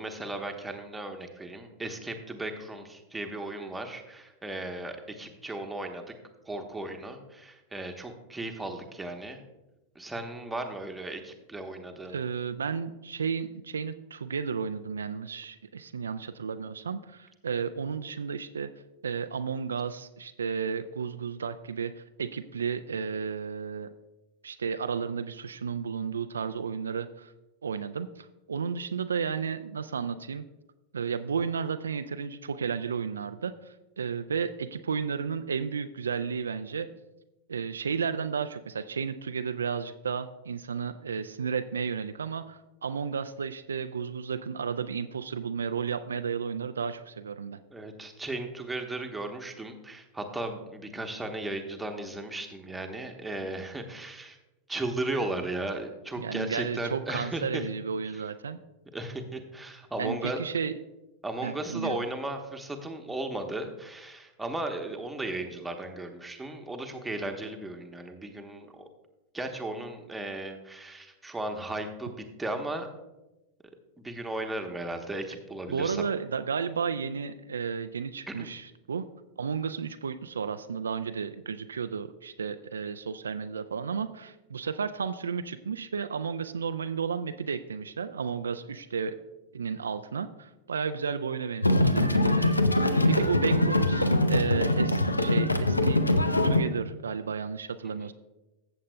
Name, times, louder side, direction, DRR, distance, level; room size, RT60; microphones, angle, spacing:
voice 1, 0.0-6.0 6.5-9.4 9.9-12.2 47.7-54.4 54.7-57.7 58.9-60.4 61.2-68.8 69.3-72.9 74.0-76.1 78.3-78.5 98.0-98.1, right 2 dB, 5° right, 4 dB, 1.0 m, -36 dB
voice 2, 12.1-18.7 19.0-23.9 24.4-27.3 27.6-30.4 30.9-36.9 37.5-47.6 56.2-58.6 60.0-60.7 61.4-62.0 75.7-79.1 79.4-89.2 89.5-96.0 96.4-98.1, right 6 dB, 70° right, 10 dB, 0.3 m, -33 dB
sound 1, 91.6-96.6, left 1 dB, 80° left, 0.5 m, -23 dB
14.5 x 7.4 x 2.2 m, 1.0 s
figure-of-eight pair, 90°, 0 cm